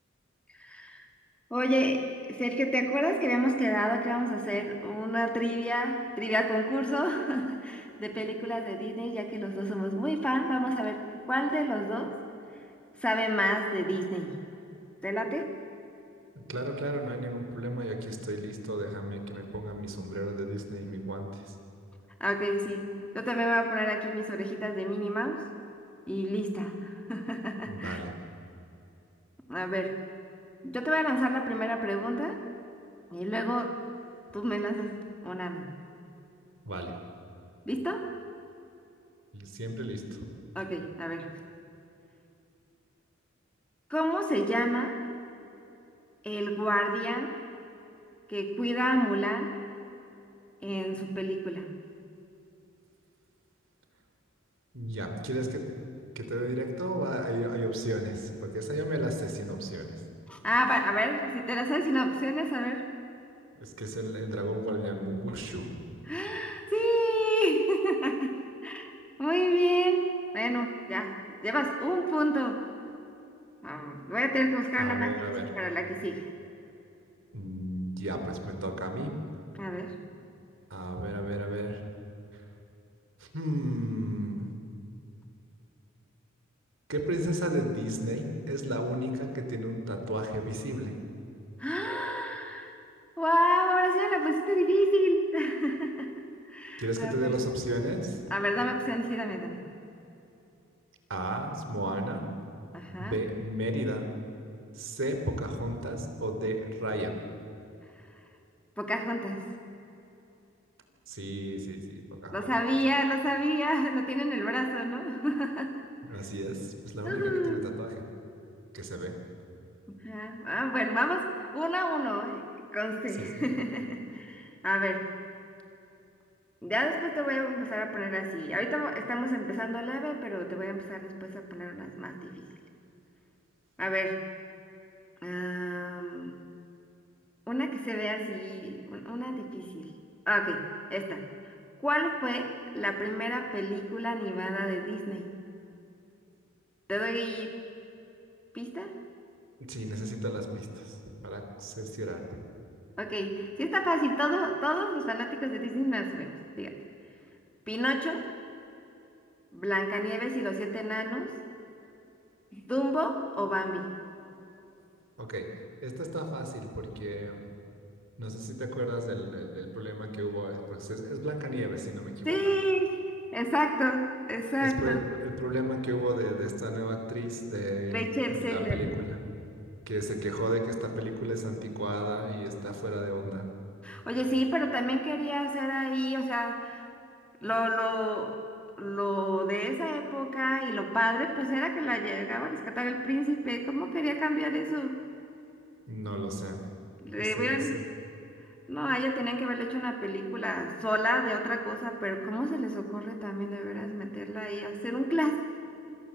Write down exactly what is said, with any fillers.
Oye, Sergio, ¿te acuerdas que habíamos quedado que íbamos a hacer una trivia, trivia concurso de películas de Disney, ya que los dos somos muy fan? Vamos a ver cuál de los dos sabe más de Disney. ¿Te late? Claro, claro, no hay ningún problema y aquí estoy listo. Déjame que me ponga mi sombrero de Disney y mis guantes. Ah, ok, sí. Yo también voy a poner aquí mis orejitas de Minnie Mouse y lista. Vale. A ver, yo te voy a lanzar la primera pregunta y luego tú me lanzas una. Vale. ¿Listo? Siempre listo. Ok, a ver. ¿Cómo se llama el guardián que cuida a Mulan en su película? Ya, ¿quieres que, que te dé directo o hay, hay opciones? Porque esa yo me la sé sin opciones. Ah, va- a ver, si te la sabes sin opciones, a ver. Es que es el, el dragón guardián Mushu. ¡Sí! Muy bien. Bueno, ya, llevas un punto. Ah, voy a tener que buscar una A más ver, a difícil para ver. la que sigue. Mm, Ya, pues me toca a mí. A ver. A ver, a ver, a ver. Hmm. ¿Qué princesa de Disney es la única que tiene un tatuaje visible? ¡Wow! Ahora sí me la pusiste difícil. ¿Quieres que A te dé ver, las opciones? a ver, dame opción, sí, dame, dame. A. es Moana. Ajá. B. Mérida. C. Pocahontas o D. Raya. Pocahontas. Sí, sí, sí, Lo Pocahontas. sabía, lo sabía. Lo tiene en el brazo, ¿no? Así es, es la única que tiene Ujú. tatuaje que se ve. Ajá. Ah, bueno, vamos uno a uno, ¿eh? Que Sí, sí. conste. A ver, ya después te voy a empezar a poner así. Ahorita vo- estamos empezando leve, pero te voy a empezar después a poner unas más difíciles. A ver, am, una que se vea así, un- una difícil. Ah, ok, esta. ¿Cuál fue la primera película animada de Disney? ¿Te doy pista? Sí, necesito las pistas para cerciorarme. Ok, sí está fácil, todo, todos los fanáticos de Disney más o menos, fíjate. Pinocho, Blancanieves y los siete enanos, Dumbo o Bambi. Ok, esta está fácil porque no sé si te acuerdas del, del- del problema que hubo. Pues es, es Blancanieves, si no me equivoco. Sí, exacto, Es por exacto. el, el problema que hubo de, de esta nueva actriz Rachel de la Zegler. película, que se quejó de que esta película es anticuada y está fuera de onda. Oye, sí, pero también quería hacer ahí, o sea, lo, lo, lo de esa época y lo padre, pues era que la llegaba a rescatar el príncipe. ¿Cómo quería cambiar eso? No lo sé, no Le sé, no sé. hubieran- No, a ella tenían que haberle hecho una película sola de otra cosa, pero ¿cómo se les ocurre también de veras meterla ahí a hacer un clásico?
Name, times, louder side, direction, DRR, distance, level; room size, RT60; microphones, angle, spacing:
voice 1, 0.6-1.0 1.5-12.1 13.0-14.4 15.0-15.5 22.2-25.4 26.1-28.0 29.5-30.0 30.6-32.4 33.1-33.8 34.3-35.7 37.7-38.1 40.6-41.3 43.9-45.0 46.2-47.4 48.3-49.6 50.6-51.7 60.3-62.8 66.1-68.9 69.2-72.6 73.6-76.3 79.6-80.0 91.6-92.8 93.2-96.1 96.5-97.4 98.3-99.7 102.7-103.2 108.8-109.5 112.3-115.8 117.0-117.6 120.0-122.4 122.7-125.2 126.6-132.4 133.8-134.3 135.2-136.4 137.5-139.9 140.3-140.6 140.9-141.2 141.8-145.3 146.9-147.5 148.5-148.9 153.0-156.8 157.7-158.3 159.5-161.3 162.5-164.0 172.2-173.0 173.3-175.0 177.9-178.8 183.8-186.8 187.4-188.4 188.8-195.0 197.0-197.8 198.7-205.4, equal, 5° left, 3 dB, 2.3 m, -30 dB
voice 2, 16.3-21.5 27.7-28.1 36.6-36.9 39.3-40.3 54.7-55.7 56.1-60.0 63.5-65.8 74.8-75.4 77.3-79.1 80.7-81.8 82.3-82.4 83.2-84.5 86.9-90.9 96.8-98.2 101.1-102.3 103.0-104.1 104.7-107.2 111.1-112.5 116.0-117.9 118.7-119.2 123.2-123.5 149.6-152.4 165.2-165.5 165.8-167.4 168.2-172.4 174.6-178.0 178.3-179.2 179.9-183.5 195.9-196.6 197.2-197.9, right 1 dB, 70° right, 5 dB, 3.4 m, -33 dB
26.5 x 26.5 x 7.4 m, 2.8 s
head